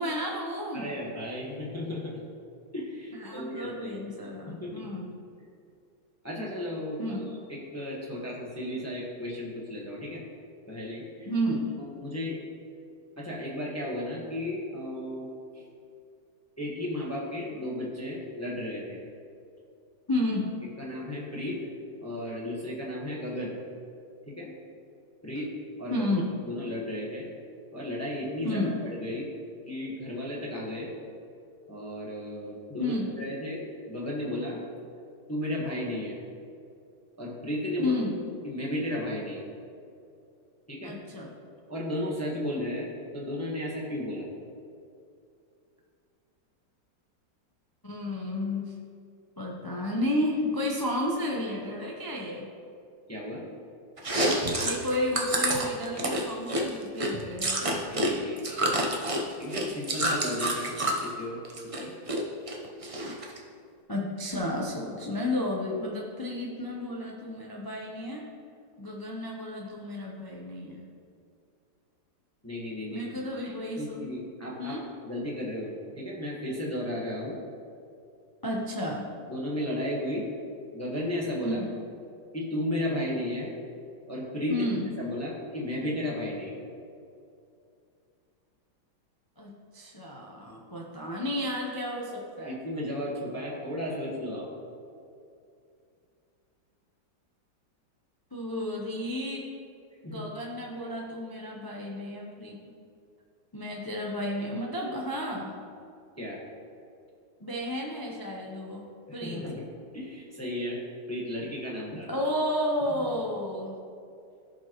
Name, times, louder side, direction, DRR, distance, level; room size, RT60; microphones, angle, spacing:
voice 1, 0.0-0.9 3.1-5.0 7.0-7.3 11.2-11.8 20.1-20.5 25.9-26.2 28.4-28.7 32.8-33.1 37.8-38.1 40.8-41.3 47.8-48.7 49.4-52.5 54.6-57.8 63.9-68.2 68.8-70.8 72.9-74.0 74.6-74.8 78.4-79.1 81.4-81.7 84.5-84.9 89.4-92.5 98.3-99.4 100.0-102.6 103.5-105.5 107.4-108.8 109.1-109.4 111.9-113.8, left 1 dB, 35° left, -2 dB, 0.3 m, -32 dB
voice 2, 0.7-2.2 2.7-4.0 4.5-4.7 6.2-10.2 10.7-11.3 11.8-12.3 13.2-15.6 16.6-19.0 20.8-21.7 22.0-23.6 24.3-24.5 25.2-25.5 25.8-26.0 26.4-27.3 27.7-29.3 29.6-30.9 31.7-34.6 35.3-36.2 37.2-37.9 38.4-39.5 40.7-40.9 41.7-42.9 43.1-44.3 53.1-53.4 57.9-58.7 59.4-60.7 61.0-61.4 61.8-61.9 72.4-73.1 73.8-77.4 79.3-80.2 80.7-81.6 82.3-83.5 84.1-84.6 85.0-86.6 92.4-94.5 100.0-100.3 106.2-106.4 109.1-109.6 109.9-110.8 111.1-112.1, left 1 dB, 10° left, -5 dB, 1.1 m, -34 dB
Chewing mastication, 54.0-58.1 58.4-61.0 61.4-62.2 62.5-63.4, right 1 dB, 40° right, 0.4 m, -28 dB
15.0 x 5.3 x 3.1 m, 2.5 s
omnidirectional pair, 2.0 m